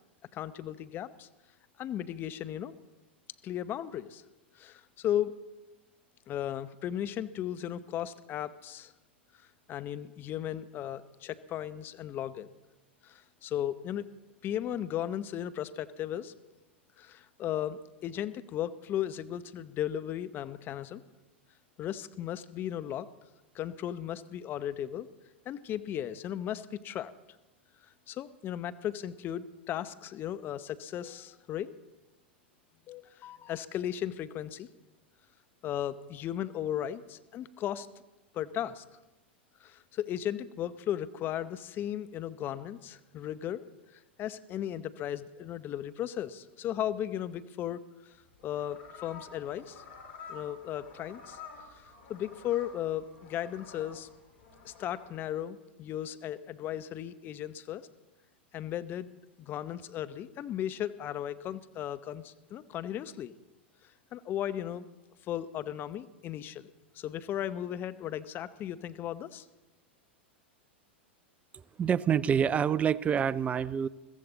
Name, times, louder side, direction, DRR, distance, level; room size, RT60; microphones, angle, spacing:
voice 1, 0.3-1.3 1.8-2.7 3.4-4.2 4.5-5.3 6.3-8.9 9.7-12.5 13.0-14.1 14.4-16.3 17.0-21.0 21.8-23.1 23.5-25.1 25.5-27.1 28.1-31.7 32.9-34.7 35.6-37.9 38.3-38.8 39.6-43.6 43.9-48.2 48.4-49.8 50.3-51.4 51.7-51.8 52.1-54.1 54.6-57.8 58.5-59.1 59.4-63.3 64.1-64.8 65.3-69.5, left 11 dB, 35° left, 14 dB, 0.8 m, -36 dB
sound 1, 48.1-55.1, left 4 dB, 65° left, 3.7 m, -50 dB
voice 2, 71.8-73.9, right 8 dB, 20° right, 19 dB, 0.5 m, -27 dB
22.5 x 14.5 x 4.0 m, 1.1 s
hypercardioid pair, 95°, 6 cm